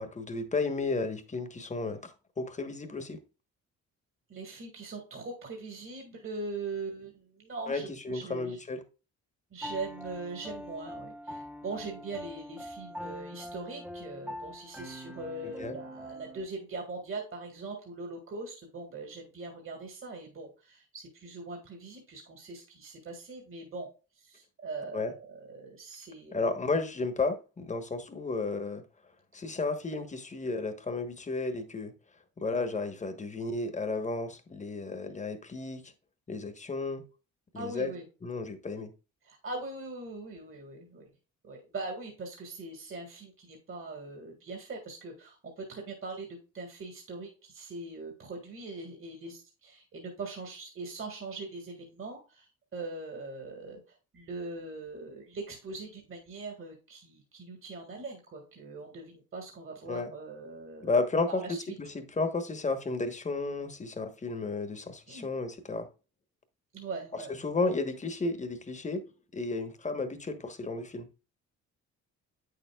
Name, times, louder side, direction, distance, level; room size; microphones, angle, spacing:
voice 1, 0.0-2.1 2.4-3.2 7.7-8.8 15.6-15.7 24.9-25.1 26.3-28.8 29.3-31.9 32.4-35.8 36.3-37.0 37.5-37.9 38.2-38.9 59.9-60.1 60.8-61.4 61.8-65.9 67.3-69.0 69.3-71.1, left 3 dB, 25° left, 1.2 m, -33 dB
voice 2, 4.3-8.6 9.5-23.9 24.2-26.5 37.5-38.0 39.2-41.1 41.4-61.0 61.3-61.6 65.1-65.3 66.7-67.3, right 3 dB, 45° right, 1.9 m, -41 dB
Piano, 9.6-16.4, equal, 5° right, 0.9 m, -43 dB
8.4 x 6.7 x 2.3 m
cardioid pair, 90°, 30 cm